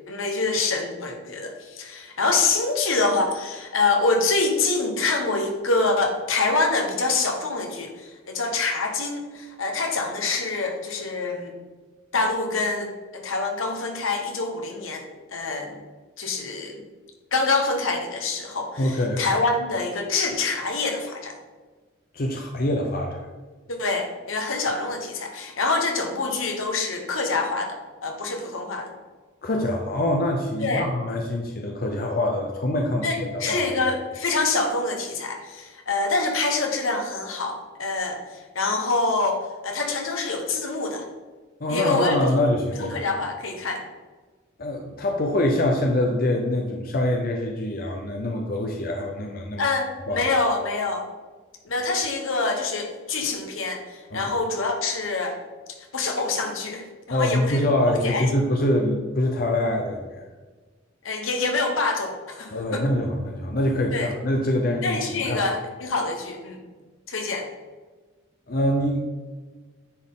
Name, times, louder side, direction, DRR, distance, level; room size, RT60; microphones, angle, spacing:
voice 1, 0.1-11.5 12.1-15.1 15.3-15.8 16.2-16.8 17.3-21.3 23.7-28.9 30.6-30.9 33.0-41.1 41.7-42.5 42.7-43.8 49.6-51.0 51.6-55.4 55.9-58.3 61.0-62.9 63.9-64.1 64.8-66.6 67.1-67.5, left 3 dB, 80° left, 3 dB, 1.2 m, -26 dB
voice 2, 18.8-19.2 22.1-23.3 29.4-33.6 41.6-42.9 44.6-49.7 50.1-50.2 54.1-54.3 57.1-60.2 62.5-65.4 68.5-69.0, left 1 dB, 45° left, 2 dB, 0.6 m, -24 dB
9.6 x 4.4 x 3.8 m, 1.4 s
head